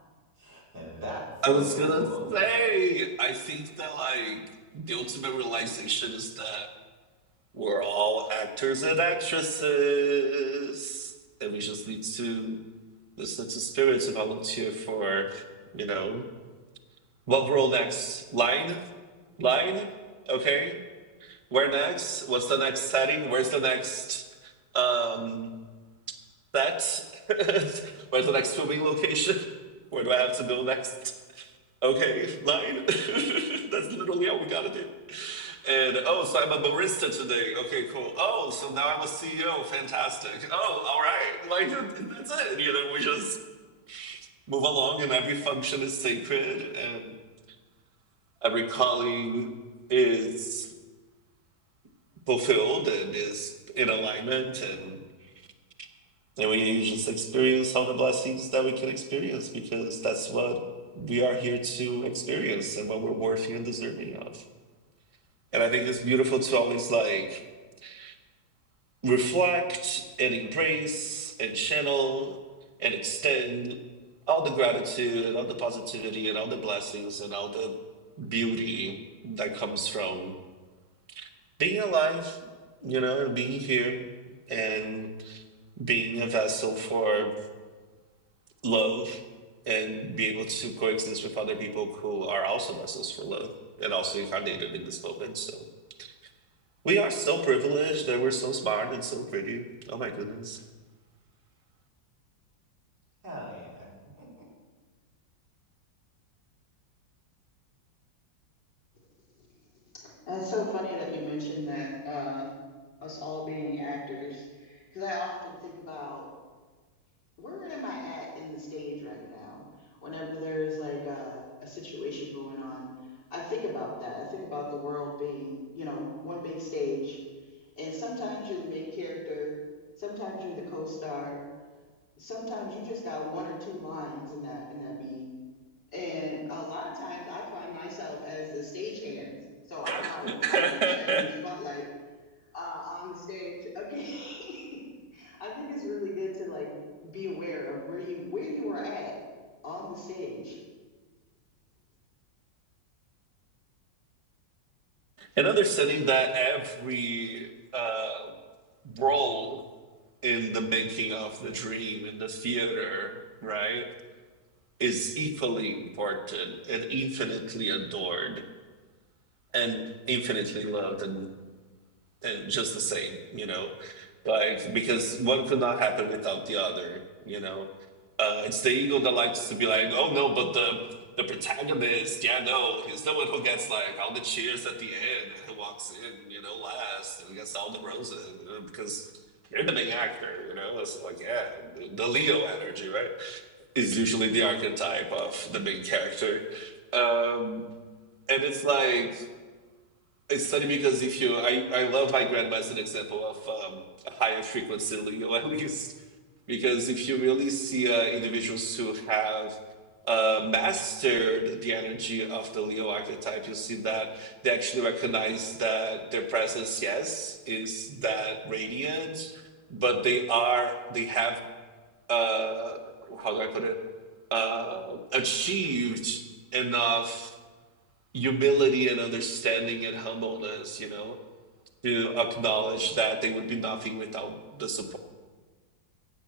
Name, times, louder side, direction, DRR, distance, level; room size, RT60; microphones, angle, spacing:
voice 1, 0.4-2.2 103.2-103.9 104.2-104.5, right 1 dB, 55° right, -4 dB, 4.0 m, -38 dB
voice 2, 1.4-4.4 4.7-6.7 7.5-11.1 11.4-12.6 13.2-15.4 15.7-16.2 17.3-18.8 19.4-19.9 20.3-20.8 21.2-25.5 26.5-29.5 29.9-31.5 31.8-43.4 43.9-47.1 48.4-49.5 49.9-50.7 52.3-55.0 55.8-55.9 56.4-60.6 61.0-64.4 65.5-67.4 67.8-68.1 69.0-72.4 72.8-73.8 74.3-77.7 78.2-79.0 79.2-80.3 81.2-81.3 81.6-82.4 82.8-84.1 84.5-85.4 85.8-87.3 88.6-89.2 89.7-93.5 93.8-95.6 96.0-96.1 96.8-100.6 139.8-141.3 155.2-158.3 158.8-159.6 160.2-163.9 164.8-168.4 169.5-171.3 172.2-177.0 177.2-177.7 178.2-180.8 181.2-189.1 189.5-193.4 193.7-197.6 198.3-199.3 200.3-205.9 206.5-209.6 210.1-219.4 219.7-221.5 222.1-223.8 224.3-226.2 226.5-227.3 228.1-231.2 231.8-235.0, right 4 dB, 40° right, 5 dB, 0.4 m, -28 dB
voice 3, 109.9-112.5 113.0-116.3 117.4-119.7 120.0-122.9 123.3-127.2 127.8-129.5 130.0-131.4 132.2-135.2 135.9-139.4 139.7-141.9 142.5-144.8 145.1-146.7 147.0-149.2 149.6-150.6, left 2 dB, 65° left, -4 dB, 3.8 m, -36 dB
11.0 x 7.4 x 8.4 m, 1.4 s
omnidirectional pair, 2.0 m